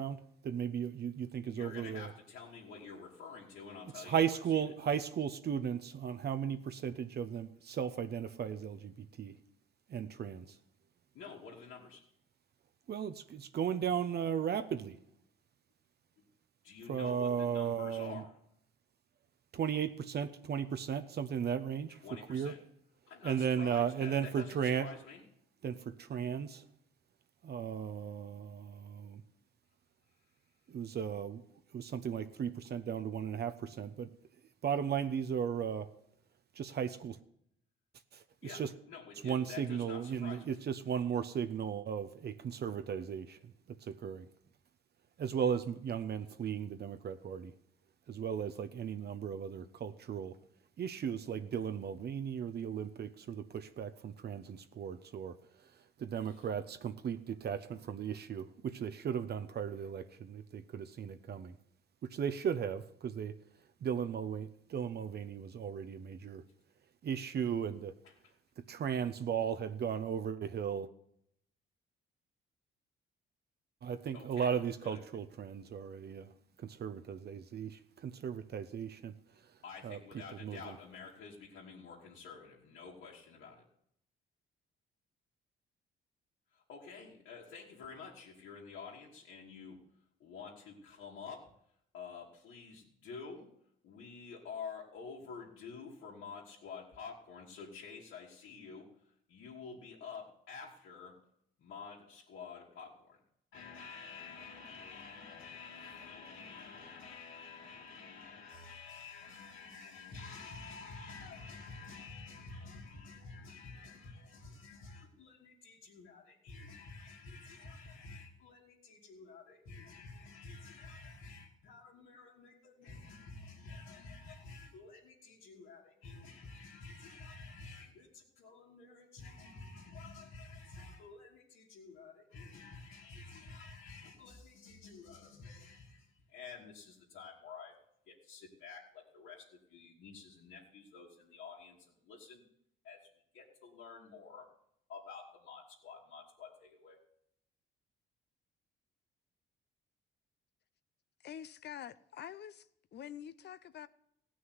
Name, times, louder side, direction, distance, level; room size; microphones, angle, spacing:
voice 1, 0.0-2.1 3.9-9.4 9.9-10.6 12.9-15.0 16.9-18.2 19.5-22.0 22.3-22.5 23.2-24.9 25.6-26.6 27.4-29.2 30.7-31.4 31.7-34.1 34.6-35.9 36.5-37.2 38.1-38.7 39.2-43.5 43.8-44.3 45.2-47.5 48.1-50.4 50.8-55.4 56.0-61.5 62.1-63.4 63.8-66.4 67.0-67.9 68.7-70.9 73.8-76.3 76.6-79.2 79.8-80.0 80.4-80.8, right 8 dB, 55° right, 0.9 m, -36 dB
voice 2, 1.4-4.6 11.1-12.0 16.2-16.3 16.6-18.3 21.9-22.6 23.1-25.2 38.4-40.4 56.2-56.5 68.0-68.3 74.1-75.0 79.6-83.6 86.5-89.8 90.2-91.5 91.9-93.5 93.8-98.9 99.3-101.2 101.6-103.2 103.5-137.7 138.1-142.4 142.8-143.0 143.3-144.4 144.9-147.0, left 5 dB, 80° left, 2.8 m, -49 dB
voice 3, 151.2-152.7 152.9-153.9, left 9 dB, 60° left, 0.7 m, -46 dB
16.5 x 6.3 x 9.7 m
cardioid pair, 90°, 20 cm